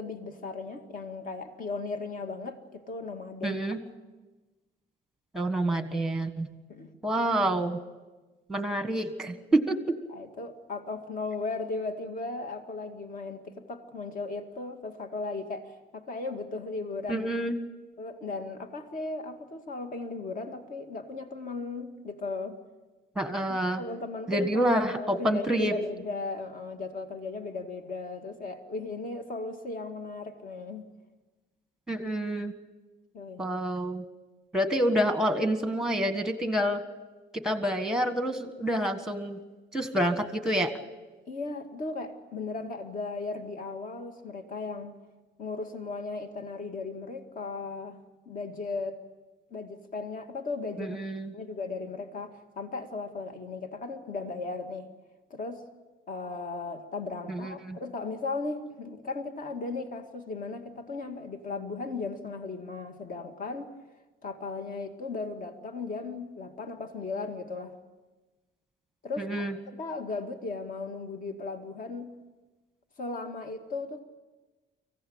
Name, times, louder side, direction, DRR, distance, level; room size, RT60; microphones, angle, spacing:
voice 1, 0.0-3.8 6.7-6.9 10.1-17.3 18.0-22.6 23.5-30.8 33.1-33.6 41.3-45.0 45.4-48.0 48.3-49.0 49.5-51.0 51.3-54.9 55.3-55.6 56.1-63.7 64.2-67.7 69.0-72.1 73.0-74.0, left 3 dB, 45° left, 6 dB, 2.0 m, -36 dB
voice 2, 3.4-3.8 5.3-6.5 7.0-7.8 8.5-10.0 17.1-17.5 23.1-23.8 24.3-25.7 31.9-32.5 33.4-34.0 34.5-36.8 37.3-39.4 39.7-40.7 50.8-51.3 57.3-57.8 69.2-69.5, right 1 dB, ahead, 8 dB, 1.6 m, -28 dB
25.0 x 16.0 x 8.7 m, 1.2 s
cardioid pair, 150°, 19 cm